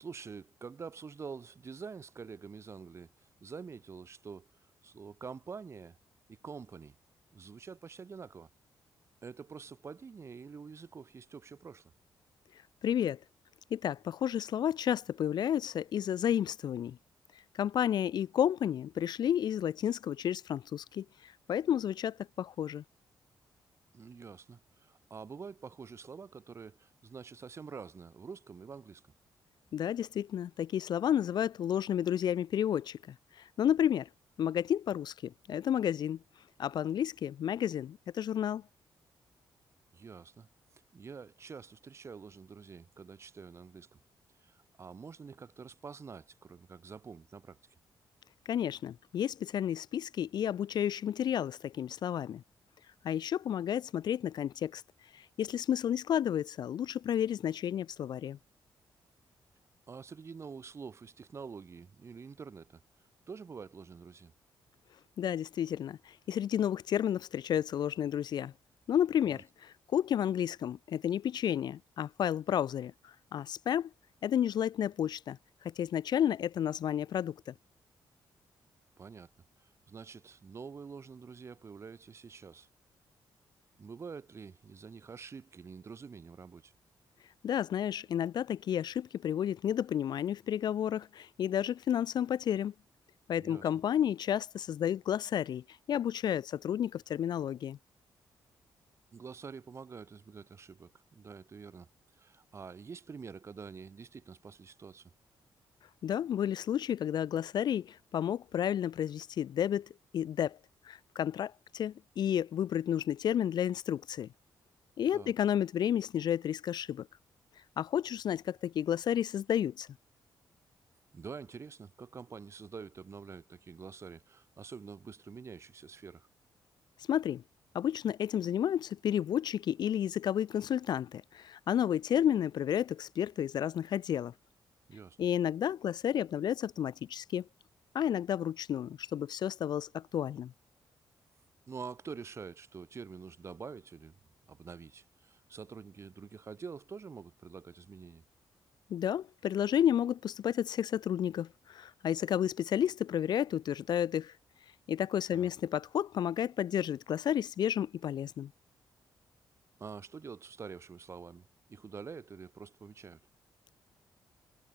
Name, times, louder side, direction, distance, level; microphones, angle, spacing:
voice 1, 0.0-4.5 4.8-6.0 6.3-6.9 7.3-8.5 9.2-11.9 23.9-29.0 39.9-40.5 40.7-43.9 44.4-47.6 59.9-62.8 63.3-64.3 69.2-69.4 79.0-79.3 79.6-82.7 83.8-86.7 93.4-93.7 99.1-101.9 102.1-105.1 115.1-115.3 121.1-126.3 134.9-135.2 141.7-144.2 144.5-148.2 155.3-155.5 159.8-163.2, right 5 dB, 35° right, 4.5 m, -47 dB
voice 2, 12.8-13.2 13.7-17.0 17.5-22.8 29.7-34.1 34.4-36.2 36.6-38.6 48.5-52.4 53.0-54.8 55.1-58.4 65.2-68.5 68.9-73.9 74.2-77.5 87.4-92.7 93.3-97.8 106.0-110.6 110.8-114.3 115.0-117.1 117.8-119.9 127.1-127.4 127.7-134.3 135.2-137.5 137.9-140.5 148.9-154.3 154.9-158.5, left 10 dB, 60° left, 0.6 m, -31 dB
wide cardioid pair, 150°, 8 cm